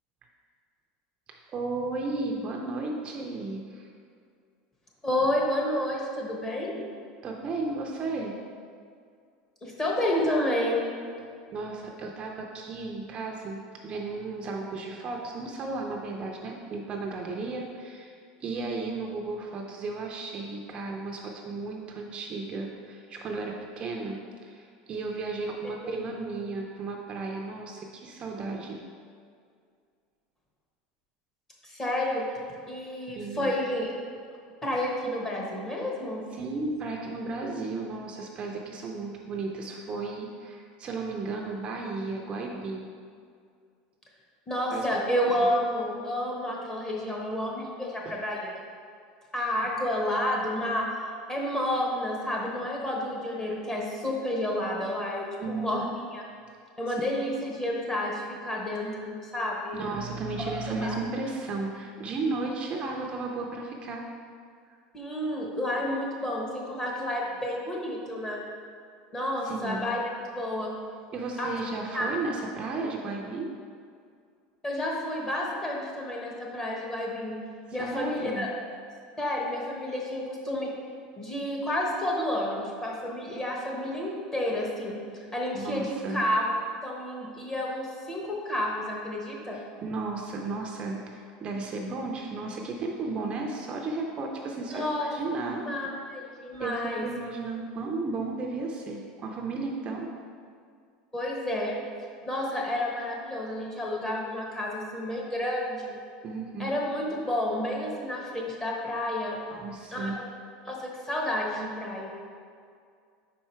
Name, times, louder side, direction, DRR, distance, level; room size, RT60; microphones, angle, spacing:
voice 1, 1.3-3.9 7.2-8.4 11.5-28.8 33.1-33.5 36.3-42.9 44.7-45.1 45.4-45.5 48.0-48.2 55.4-55.8 56.9-57.0 59.7-64.0 64.7-64.8 69.4-69.9 71.1-73.5 77.8-78.5 85.5-86.2 89.8-95.7 96.6-100.1 106.2-106.8 109.5-110.2, right 3 dB, 30° right, 1 dB, 0.5 m, -34 dB
voice 2, 5.0-6.8 9.6-10.9 25.8-26.0 31.6-32.3 32.7-34.0 34.6-36.2 44.5-48.5 49.3-50.9 51.3-56.2 56.8-59.8 60.4-60.5 60.8-61.0 64.9-68.4 69.1-70.0 70.3-70.7 71.4-71.5 71.9-72.1 74.6-77.4 77.7-78.5 79.2-80.7 81.2-85.0 85.3-86.6 86.8-89.6 94.7-95.1 95.7-97.1 101.1-101.8 102.3-106.0 106.6-109.4 109.9-110.2 110.6-112.1, left 1 dB, 15° left, -2 dB, 1.1 m, -30 dB
5.3 x 4.6 x 4.4 m, 2.2 s
supercardioid pair, 145°, 3 cm